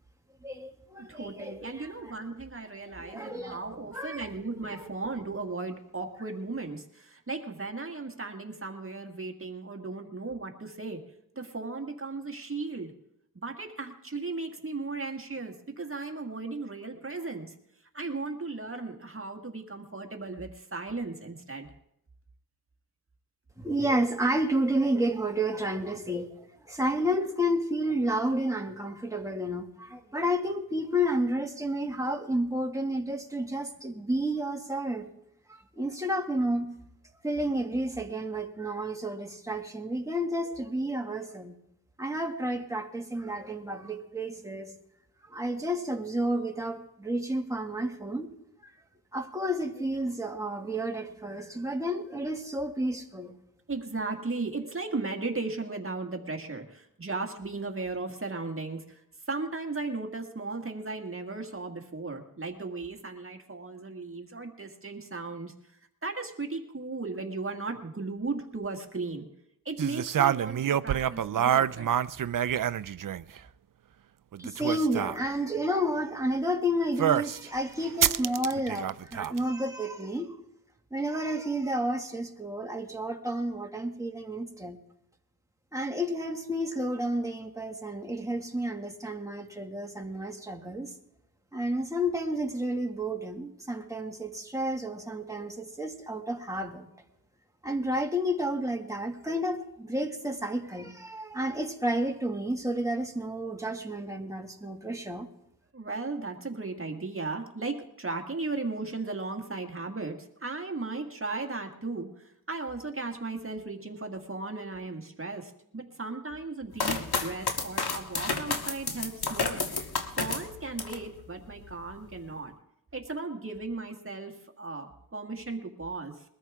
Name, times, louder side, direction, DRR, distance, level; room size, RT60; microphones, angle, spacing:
voice 1, 0.4-2.1 3.0-4.3 4.7-4.9 23.6-35.1 35.5-36.7 37.2-41.5 42.0-44.8 45.3-48.3 48.6-48.7 49.1-53.3 74.4-80.4 80.9-84.8 85.7-90.9 91.5-96.9 97.6-105.3, equal, 10° right, 1 dB, 2.0 m, -31 dB
voice 2, 1.1-11.0 11.4-12.9 13.4-17.5 17.9-21.7 53.7-59.0 59.3-65.5 66.0-69.2 69.7-71.9 105.7-119.6 120.2-122.5 122.9-126.2, right 3 dB, 35° right, 3 dB, 1.8 m, -36 dB
sound 1, 69.8-73.4 74.3-75.2 77.0-77.5 78.0-79.4, right 10 dB, 60° right, 0.5 m, -27 dB
sound 2, 116.8-121.1 121.5-122.1, left 4 dB, 80° left, 1.6 m, -31 dB
22.0 x 13.5 x 3.6 m, 0.78 s
wide cardioid pair, 65°, 38 cm